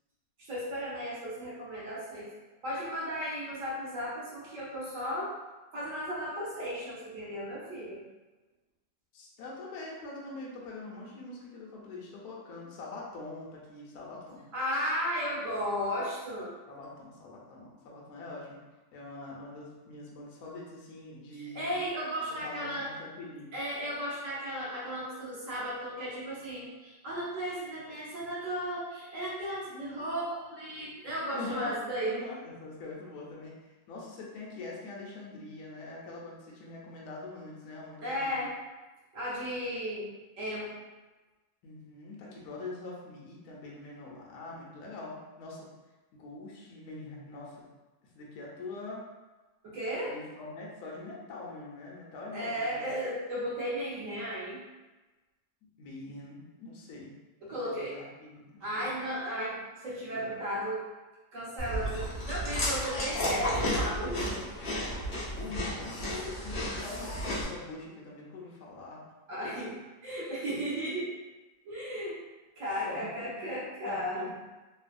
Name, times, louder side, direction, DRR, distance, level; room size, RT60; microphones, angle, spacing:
voice 1, 0.5-2.3 2.6-5.3 5.7-8.0 14.5-16.5 21.5-22.9 23.5-32.2 38.0-38.6 39.1-40.7 49.6-50.1 52.3-54.6 57.4-57.9 58.6-60.8 61.3-64.5 69.3-71.1 71.7-72.2 72.6-74.2, equal, 60° right, -7 dB, 0.9 m, -35 dB
voice 2, 9.1-14.4 16.7-18.6 18.9-21.7 22.4-23.5 29.7-31.0 31.3-31.8 32.0-38.4 41.6-45.7 46.1-47.7 48.1-49.1 50.1-52.9 55.8-57.1 57.5-58.9 60.0-60.4 65.3-69.0 72.9-73.5 73.8-74.3, left 3 dB, 70° left, -3 dB, 1.0 m, -44 dB
Chewing mastication, 61.6-67.4, equal, 90° left, 0.4 m, -33 dB
3.1 x 2.1 x 2.5 m, 1.2 s
omnidirectional pair, 2.0 m